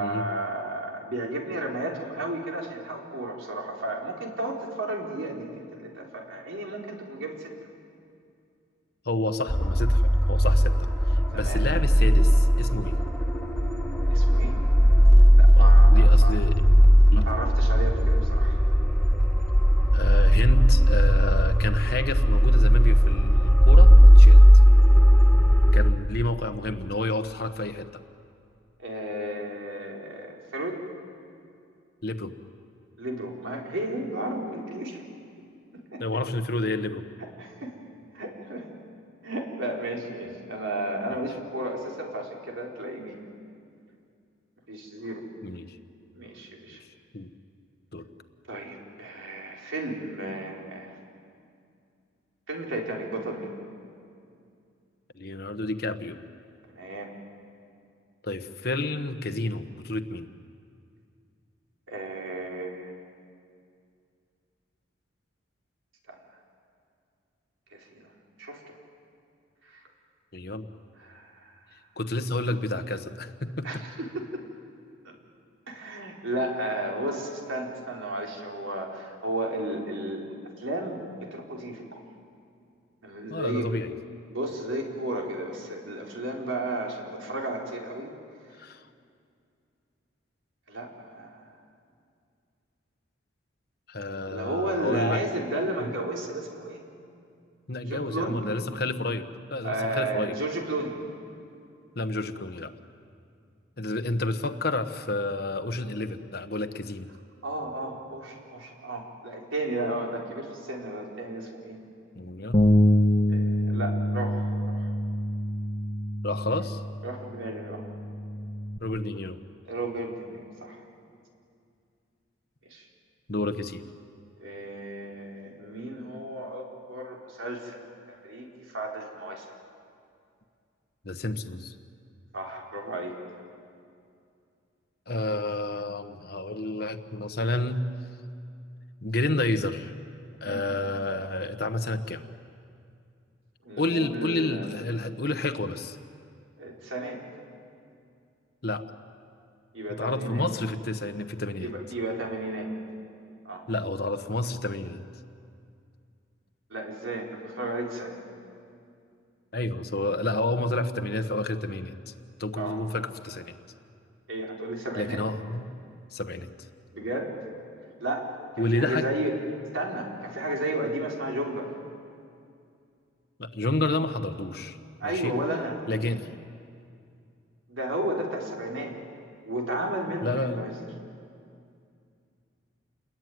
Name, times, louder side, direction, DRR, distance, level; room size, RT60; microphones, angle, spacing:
voice 1, 0.0-7.6 11.3-11.6 14.1-14.6 15.4-16.4 17.1-18.6 28.8-30.8 33.0-35.0 35.7-36.2 37.2-37.7 38.1-38.7 39.2-43.2 44.7-45.2 46.1-46.8 48.5-51.0 52.5-53.5 56.7-57.1 61.9-62.9 66.1-66.2 67.7-68.1 68.4-68.8 69.6-69.8 71.0-71.5 73.6-74.4 75.0-75.1 75.7-80.3 80.6-82.0 83.0-83.7 84.3-88.1 90.7-91.5 94.3-96.9 97.8-98.4 99.6-101.0 107.4-111.8 113.3-114.9 117.0-117.8 119.7-120.8 122.7-122.9 124.4-128.5 128.7-129.5 132.3-133.1 140.4-140.6 143.6-144.7 146.6-147.2 149.7-150.4 151.6-152.7 153.4-153.7 156.7-158.2 162.5-162.8 164.3-165.2 166.9-167.3 168.0-169.3 169.7-171.7 175.0-175.8 177.7-178.9 179.4-180.7, right 1 dB, 90° right, 0 dB, 4.3 m, -33 dB
voice 2, 9.0-13.0 15.6-16.6 17.1-17.3 19.9-24.4 25.7-28.0 32.0-32.4 36.0-37.1 45.4-45.8 46.7-46.8 47.1-47.3 47.9-48.1 55.1-56.2 58.2-60.3 70.3-70.7 72.0-73.8 83.3-83.9 88.6-88.8 93.9-95.2 95.8-95.9 97.7-100.4 101.9-102.7 103.8-107.1 112.2-112.6 116.2-116.8 118.8-119.4 123.3-123.8 131.0-131.7 135.1-137.9 139.0-139.9 140.4-142.2 143.8-146.0 148.6-148.8 150.0-151.7 153.7-155.0 159.5-162.1 162.4-163.5 165.0-165.7 166.1-166.5 168.6-169.1 173.4-174.8 175.0-175.3 175.9-176.3 180.2-180.6, left 2 dB, 50° left, 9 dB, 1.2 m, -30 dB
sound 1, 9.5-25.9, equal, ahead, 2.4 m, -17 dB
Bass guitar, 112.5-118.8, left 1 dB, 30° left, 1.2 m, -26 dB
29.0 x 21.5 x 9.4 m, 2.4 s
head